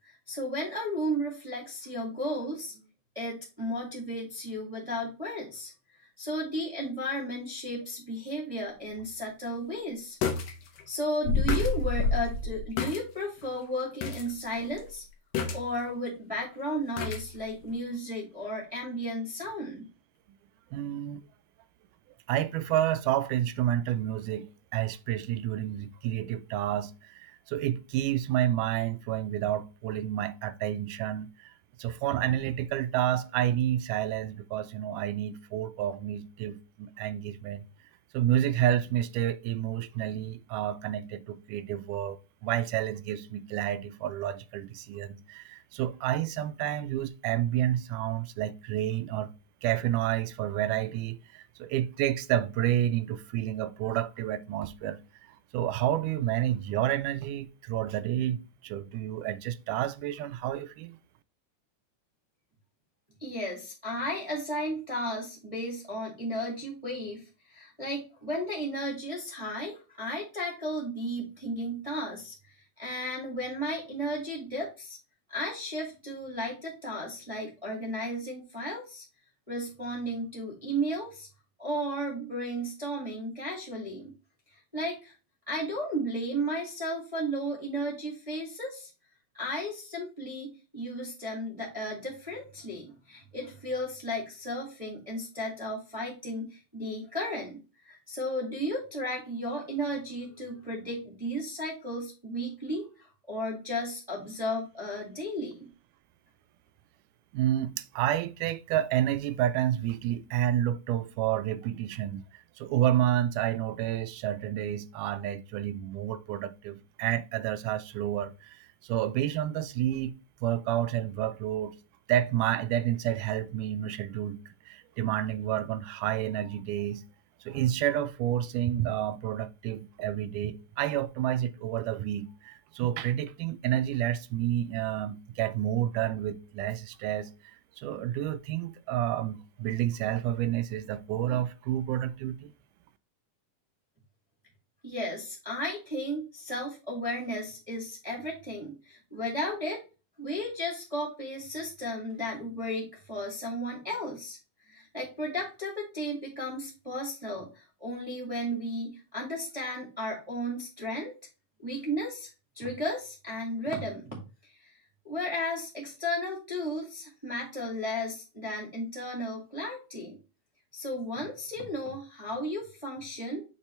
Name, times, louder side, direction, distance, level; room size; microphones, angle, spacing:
voice 1, 0.3-2.8 3.1-5.7 6.2-10.2 10.9-15.0 15.5-19.8 63.2-75.0 75.3-79.0 79.5-81.3 81.6-84.1 84.7-85.1 85.5-88.9 89.3-105.7 144.8-149.8 150.2-154.4 154.7-161.1 161.6-162.3 162.5-164.1 164.6-164.7 165.0-170.1 170.7-173.4, equal, 15° right, 1.5 m, -34 dB
sound 1, 9.0-9.1 10.2-10.5 10.8-10.9 11.2-13.0 13.4-13.5 14.0-14.3 14.5-14.8 15.3-15.9 17.0-17.3 17.6-17.7, left 4 dB, 65° left, 1.9 m, -28 dB
voice 2, 20.7-21.2 22.3-31.5 31.8-37.7 38.1-49.3 49.6-55.0 55.5-61.0 107.3-112.2 112.6-120.1 120.4-121.8 122.1-124.4 124.7-127.0 127.5-142.5, right 12 dB, 85° right, 2.1 m, -29 dB
7.3 x 4.5 x 3.2 m
omnidirectional pair, 3.6 m